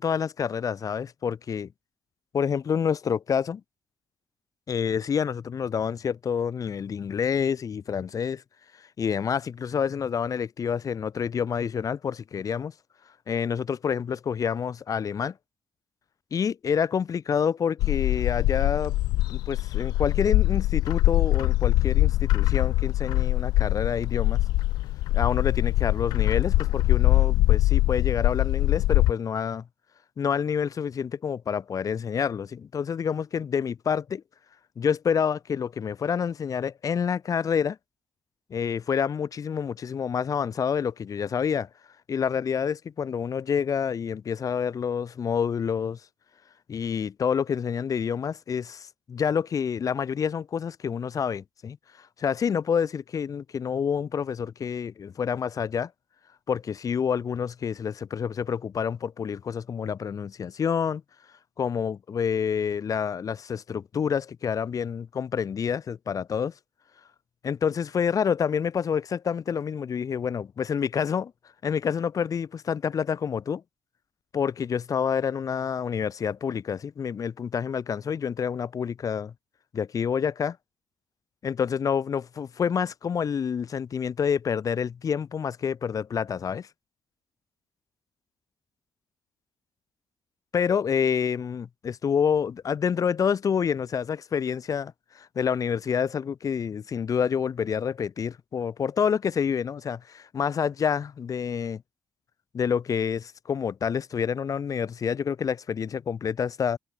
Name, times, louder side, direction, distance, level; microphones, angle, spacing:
voice 1, 0.0-1.7 2.3-3.6 4.7-8.4 8.8-12.7 13.3-15.4 16.3-18.9 19.3-24.4 25.1-29.7 30.2-34.2 34.8-37.8 38.5-41.7 42.1-46.0 46.7-55.9 56.5-61.0 61.6-66.5 67.4-71.3 71.6-73.6 74.3-79.3 79.7-80.6 81.4-86.7 90.5-101.8 102.5-106.8, left 7 dB, 55° left, 5.1 m, -28 dB
Bird, 17.8-29.1, left 17 dB, 80° left, 6.6 m, -23 dB
hypercardioid pair, 45°, 7 cm